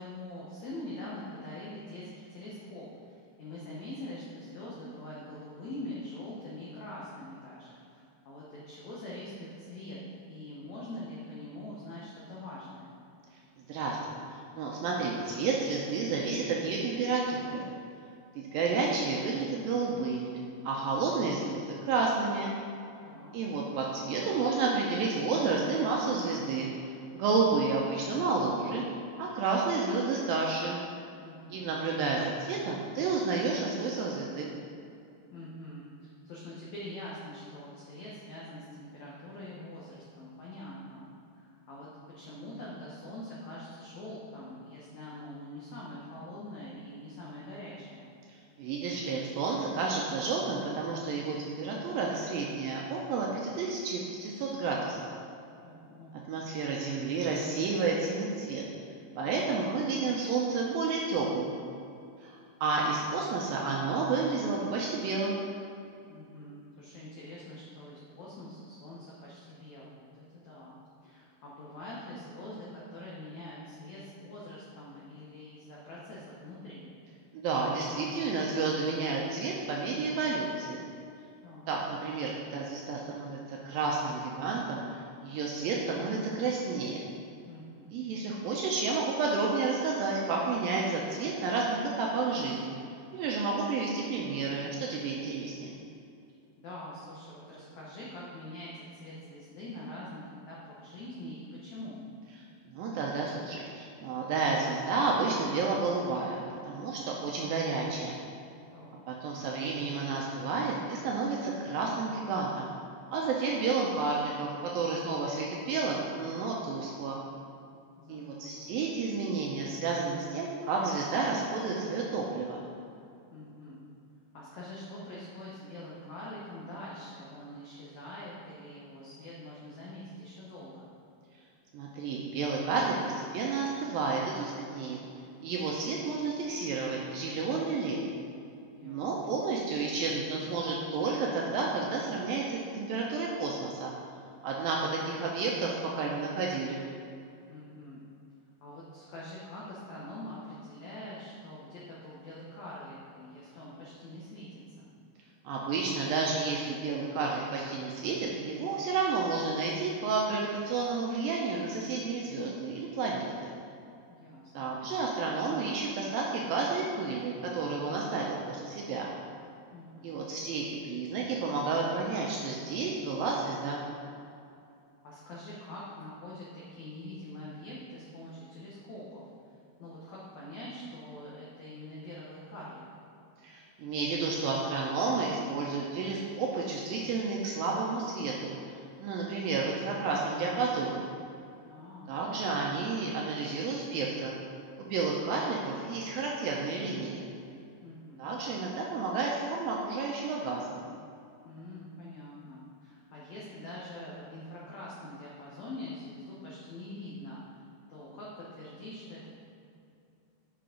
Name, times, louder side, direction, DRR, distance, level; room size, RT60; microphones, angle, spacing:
voice 1, 0.0-10.0 10.3-12.9 23.0-23.3 31.2-31.7 35.3-41.0 41.3-41.9 42.1-48.0 55.6-56.1 66.1-76.8 81.4-81.7 87.4-87.9 96.6-102.0 108.7-109.0 118.0-118.7 123.3-123.8 124.3-130.9 138.7-139.4 147.5-148.1 148.6-154.9 164.1-164.8 169.7-170.1 175.0-182.8 191.7-192.1 197.8-198.3 201.4-207.6 207.9-209.3, left 1 dB, 90° left, -6 dB, 1.6 m, -44 dB
voice 2, 13.6-17.7 18.4-20.4 20.6-22.5 23.3-26.7 27.1-28.8 29.2-30.8 31.5-34.5 48.6-55.1 56.3-58.6 59.2-61.6 62.2-65.4 77.3-80.8 81.7-87.0 87.9-92.8 93.1-95.7 102.7-108.2 109.1-112.7 113.1-117.2 118.1-122.6 131.7-135.0 135.4-138.0 138.8-143.9 144.4-146.8 155.4-163.5 164.5-169.1 170.0-173.8 183.4-191.1 192.1-194.3 194.8-197.3 198.2-200.8, right 4 dB, 85° right, -2 dB, 2.1 m, -31 dB
8.4 x 5.8 x 3.8 m, 2.6 s
omnidirectional pair, 4.7 m